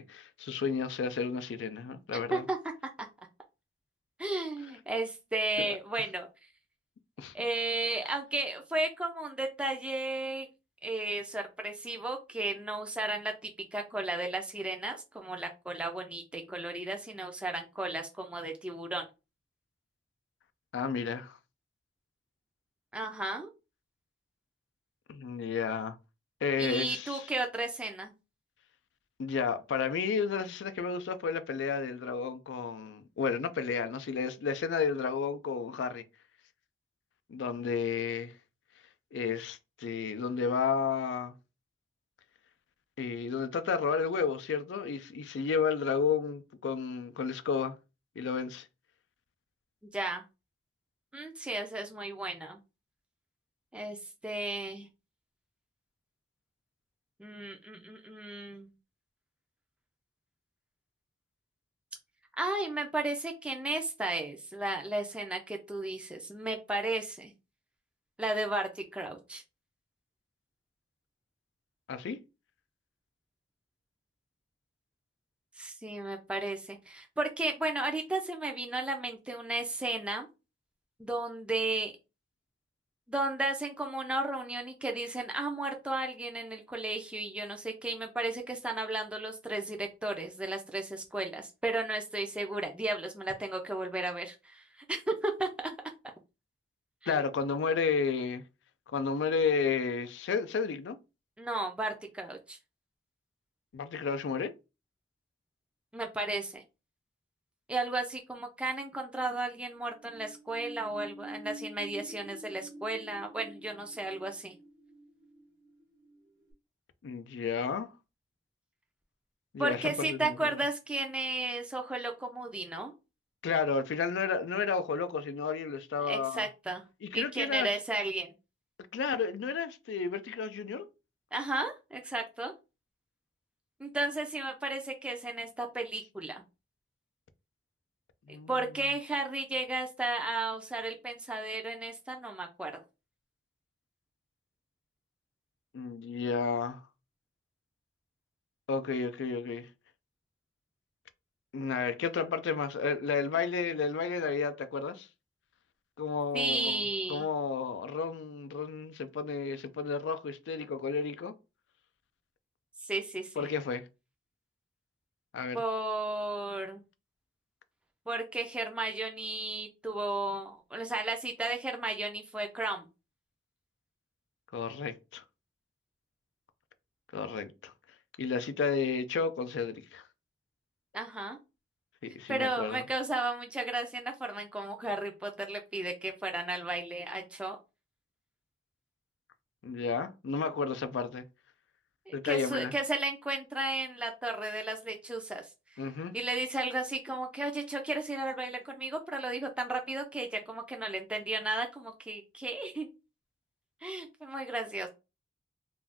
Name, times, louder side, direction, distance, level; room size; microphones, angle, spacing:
voice 1, 0.0-2.4 5.6-5.8 7.2-7.3 20.7-21.4 25.1-26.0 26.4-27.2 29.2-36.0 37.3-38.3 39.1-41.3 43.0-47.8 48.2-48.6 71.9-72.2 97.1-98.4 98.9-101.0 103.7-104.5 117.0-117.9 119.5-120.6 123.4-126.5 127.0-127.7 128.9-130.9 138.3-138.5 145.7-146.8 148.7-149.7 151.5-155.1 156.0-156.8 157.1-161.3 163.4-163.8 165.3-165.6 174.5-175.2 177.1-177.7 178.2-180.0 182.0-182.8 189.6-191.2 192.1-192.7 195.8-196.1, left 5 dB, 90° left, 0.3 m, -32 dB
voice 2, 4.2-6.3 7.3-10.5 10.8-19.1 22.9-23.5 26.6-28.1 49.9-50.2 51.1-52.6 53.7-54.0 54.2-54.9 57.2-58.7 62.4-67.3 68.2-69.4 75.6-80.3 81.0-81.9 83.1-94.6 94.9-95.7 97.0-97.2 101.4-102.6 105.9-106.6 107.7-114.6 119.6-122.9 126.0-126.8 127.1-128.3 131.3-132.5 133.8-136.4 138.5-142.7 156.3-157.3 162.8-163.5 165.5-166.8 168.1-172.9 180.9-181.4 182.3-187.6 192.1-195.5 196.1-202.9 203.8-204.9, right 2 dB, 5° right, 0.3 m, -34 dB
sound 1, 109.8-116.1 116.5-116.6, right 1 dB, 50° right, 0.7 m, -47 dB
2.4 x 2.3 x 3.4 m
head